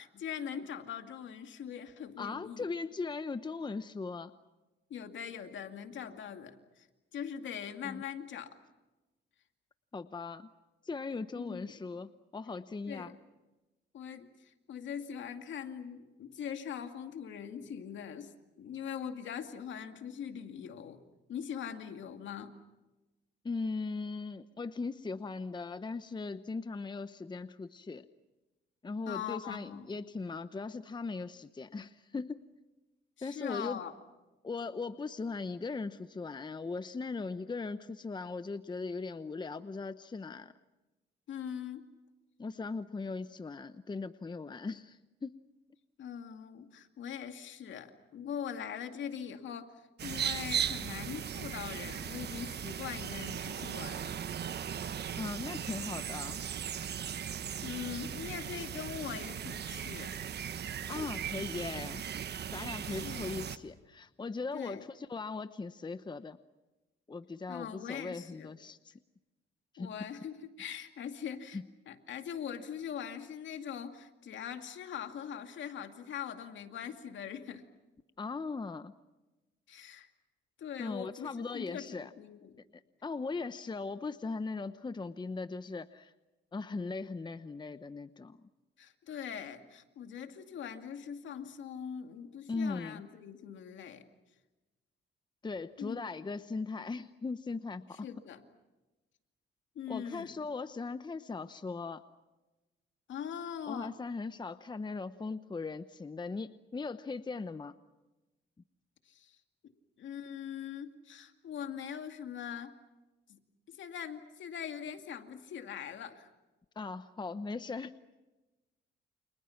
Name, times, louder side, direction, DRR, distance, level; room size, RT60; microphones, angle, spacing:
voice 1, 0.0-2.7 4.9-6.9 7.1-8.6 11.3-11.7 12.9-13.2 13.9-21.0 21.3-22.5 29.1-29.9 33.2-33.9 41.3-41.9 46.0-49.7 50.0-54.1 57.6-60.1 62.9-63.3 64.5-64.8 67.5-68.5 69.8-71.6 71.9-77.7 79.7-80.1 80.6-82.6 88.8-94.0 95.8-96.0 98.0-98.4 99.8-100.3 103.1-103.9 109.1-109.4 110.0-112.8 113.3-113.4 113.7-116.3, left 8 dB, 70° left, 6 dB, 2.4 m, -42 dB
voice 2, 2.2-4.3 7.8-8.0 9.9-10.5 10.8-13.2 23.4-28.1 28.8-32.4 33.2-33.8 34.4-40.5 42.4-45.3 55.1-56.4 60.9-62.1 62.5-66.4 67.1-68.9 69.7-69.9 71.5-71.7 78.2-78.9 80.8-82.1 83.0-86.1 86.5-88.4 92.5-93.0 95.4-98.1 99.9-102.0 103.7-107.7 116.8-117.9, left 4 dB, 20° left, 12 dB, 0.9 m, -39 dB
sound 1, 50.0-63.6, right 8 dB, 55° right, 1.3 m, -38 dB
30.0 x 27.5 x 5.9 m, 1.1 s
cardioid pair, 90°, 20 cm